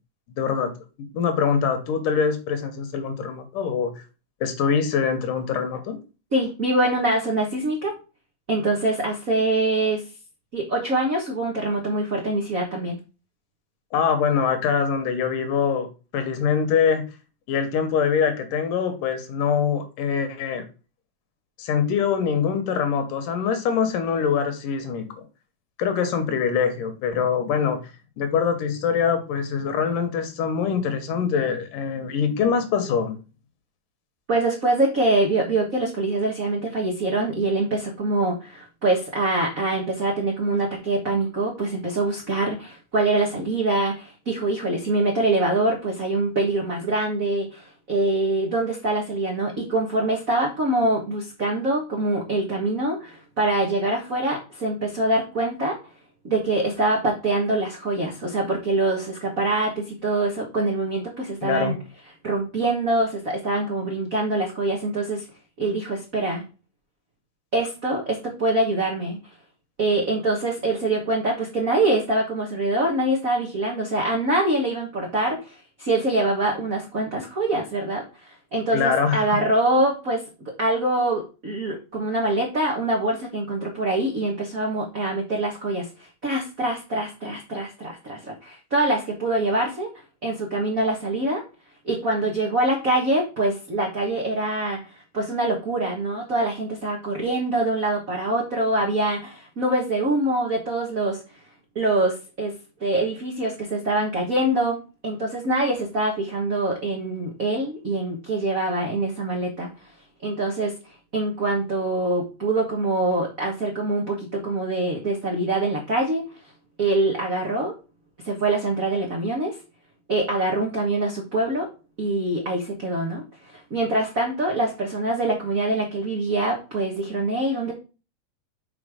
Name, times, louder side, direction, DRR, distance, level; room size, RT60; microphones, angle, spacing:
voice 1, 0.3-0.7 1.0-3.9 4.4-6.0 13.9-17.1 17.5-20.7 21.6-25.3 25.8-27.8 28.2-33.1 61.4-61.7 78.7-79.2, left 6 dB, 75° left, 8 dB, 2.6 m, -24 dB
voice 2, 6.3-7.9 8.5-10.0 10.5-13.0 34.3-55.8 56.2-61.8 62.2-65.2 65.6-66.4 67.5-69.2 69.8-80.2 80.6-89.9 90.2-91.4 91.8-101.2 101.7-109.7 110.2-110.8 111.1-116.2 116.8-117.7 118.2-119.6 120.1-121.7 122.0-127.7, right 2 dB, 85° right, -1 dB, 0.7 m, -24 dB
6.2 x 4.7 x 5.0 m, 0.32 s
omnidirectional pair, 3.9 m